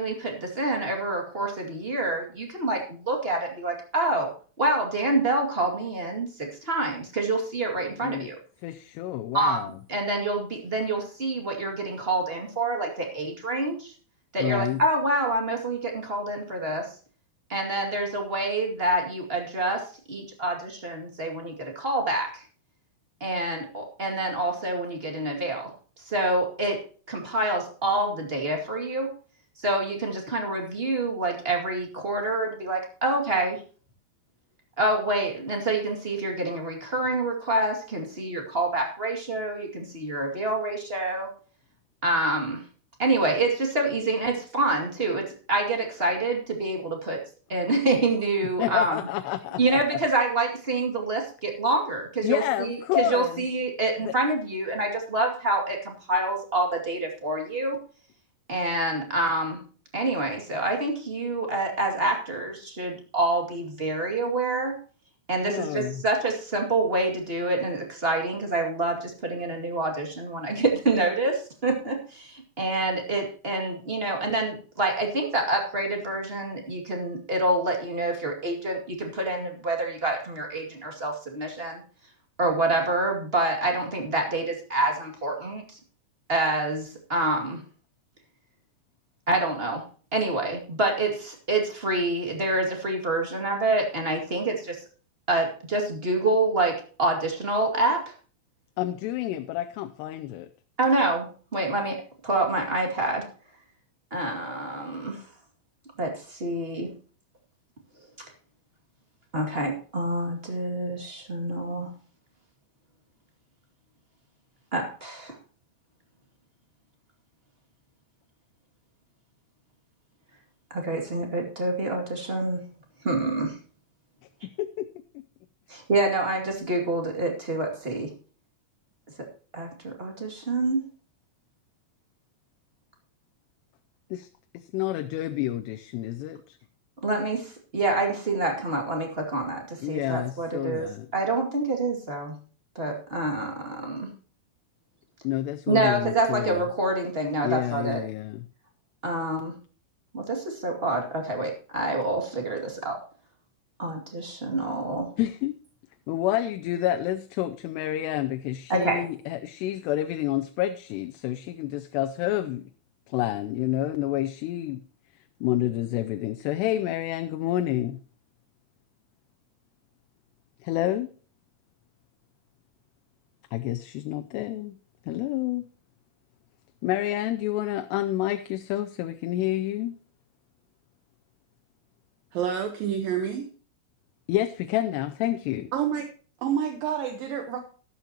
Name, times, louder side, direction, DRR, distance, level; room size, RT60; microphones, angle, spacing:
voice 1, 0.0-4.3 4.6-8.3 9.3-13.9 14.3-16.9 17.5-22.4 23.2-25.7 26.0-26.8 27.1-29.1 29.6-33.6 34.8-41.3 42.0-42.6 43.0-47.2 47.5-49.0 49.6-57.7 58.5-59.6 59.9-64.7 65.3-81.8 82.4-85.8 86.3-87.6 89.3-89.8 90.1-94.8 95.3-98.1 100.8-101.3 101.5-102.0 102.2-103.2 104.1-105.2 106.0-106.9 109.3-111.9 114.7-115.4 120.7-122.6 123.0-123.5 125.7-128.1 129.5-130.8 137.0-142.3 142.7-144.1 145.7-148.0 149.0-149.5 150.1-153.0 153.8-155.1 158.7-159.0, right 2 dB, 25° right, 2 dB, 1.5 m, -27 dB
voice 2, 8.6-9.7 14.4-14.8 48.6-50.0 52.2-53.4 54.0-54.1 65.4-66.0 98.8-100.5 124.6-124.9 125.1-125.2 134.1-134.3 134.5-136.6 139.8-141.1 145.2-146.6 147.4-148.5 155.2-155.6 156.1-162.7 163.1-164.8 165.4-168.0 170.6-171.1 173.5-174.8 175.1-175.7 176.8-179.9 184.3-185.7, left 14 dB, 85° left, 8 dB, 2.8 m, -29 dB
voice 3, 182.3-183.5 185.7-186.1 186.4-187.6, right 8 dB, 70° right, 7 dB, 2.5 m, -28 dB
13.0 x 12.5 x 2.9 m, 0.40 s
omnidirectional pair, 4.7 m